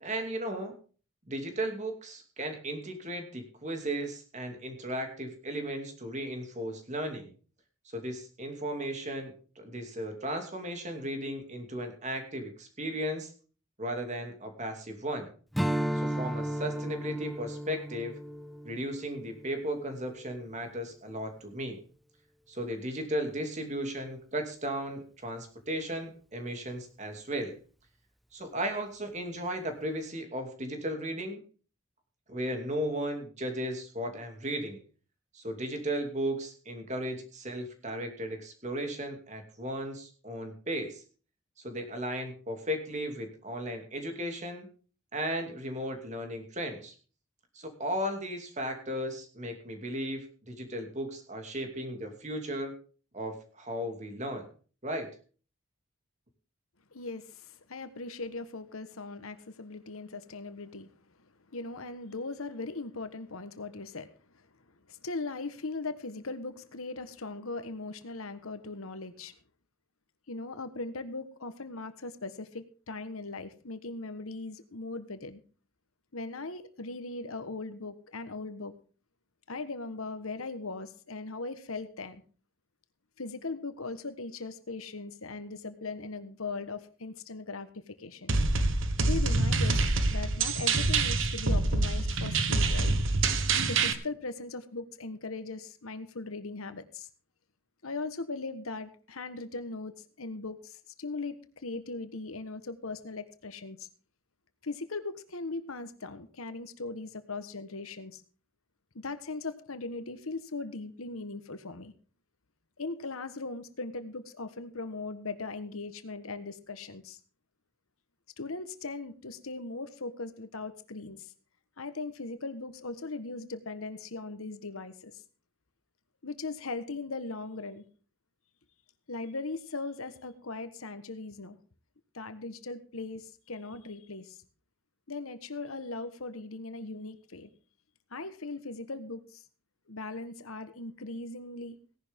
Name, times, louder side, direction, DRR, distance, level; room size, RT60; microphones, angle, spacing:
voice 1, 0.0-0.8 1.3-7.3 7.9-13.3 13.8-15.3 15.9-18.2 18.6-21.8 22.5-27.6 28.3-31.4 32.3-34.8 35.3-41.0 41.6-44.7 45.1-46.9 47.5-52.7 53.1-54.5 54.8-55.1, right 1 dB, 35° right, 5 dB, 2.6 m, -35 dB
Strum, 15.5-20.2, right 1 dB, ahead, 0.6 m, -34 dB
voice 2, 56.9-60.9 61.5-64.4 64.9-69.3 70.3-75.4 76.1-78.7 79.5-82.2 83.2-88.4 89.0-89.8 90.1-92.9 93.5-97.1 97.8-103.9 104.6-108.2 108.9-111.9 112.8-117.2 118.4-121.3 121.8-125.2 126.2-127.8 129.1-131.6 132.1-134.4 135.1-137.5 138.1-139.4 139.9-141.8, left 3 dB, 85° left, 11 dB, 1.3 m, -39 dB
sound 1, 88.3-93.9, right 3 dB, 65° right, 1.3 m, -26 dB
17.0 x 11.0 x 3.6 m, 0.38 s
head